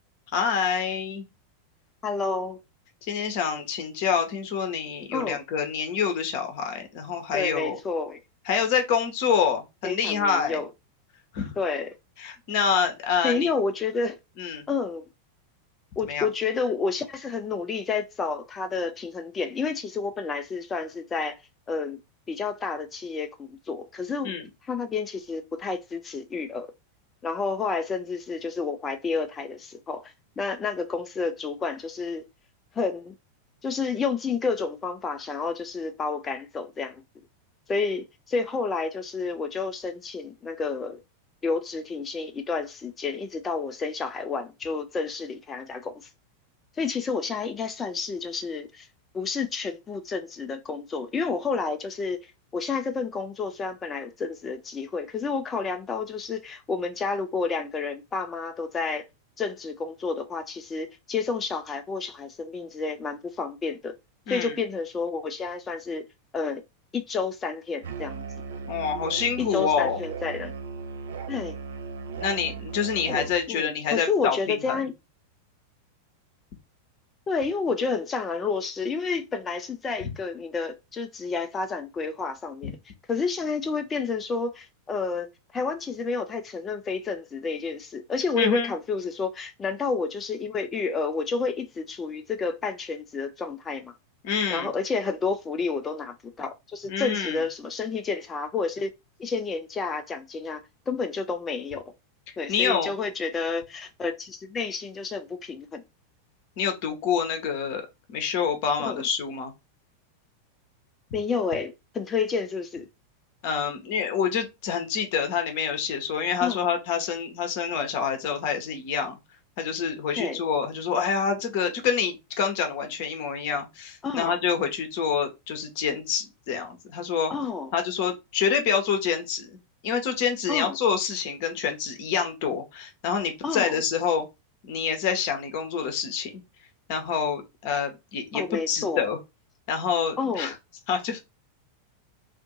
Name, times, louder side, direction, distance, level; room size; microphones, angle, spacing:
voice 1, 0.3-1.3 3.0-7.8 8.5-10.6 11.3-11.5 12.2-13.5 14.4-14.6 16.1-16.3 24.2-24.4 64.3-64.6 68.7-70.0 72.1-74.8 88.4-88.7 94.2-94.7 96.9-97.4 102.5-102.9 106.6-109.5 113.4-119.2 119.6-127.3 127.7-129.6 129.8-134.2 134.6-136.4 136.9-139.2 139.7-140.5 140.9-141.2, left 7 dB, 45° left, 0.8 m, -27 dB
voice 2, 2.0-2.6 5.1-5.4 7.3-8.2 9.8-10.7 11.6-11.9 13.2-14.2 14.7-15.1 16.0-21.4 21.7-22.0 22.3-24.3 24.7-26.7 27.2-32.3 32.7-33.1 33.6-37.0 37.7-41.0 41.4-46.1 46.8-48.9 49.1-59.1 59.4-63.9 64.3-66.1 66.3-66.6 66.9-68.2 69.4-70.5 71.3-71.6 73.1-74.9 77.3-82.8 83.1-85.3 85.5-93.9 94.5-98.9 99.2-101.8 102.4-105.8 108.9-109.1 111.1-112.9 116.4-116.6 120.2-120.4 124.0-124.4 127.3-127.7 130.5-130.8 133.4-133.8 138.3-139.0 140.2-140.5, left 4 dB, 20° left, 0.4 m, -30 dB
Musical instrument, 67.8-73.4, right 5 dB, 65° right, 0.5 m, -37 dB
2.6 x 2.5 x 3.7 m
figure-of-eight pair, 90°, 0 cm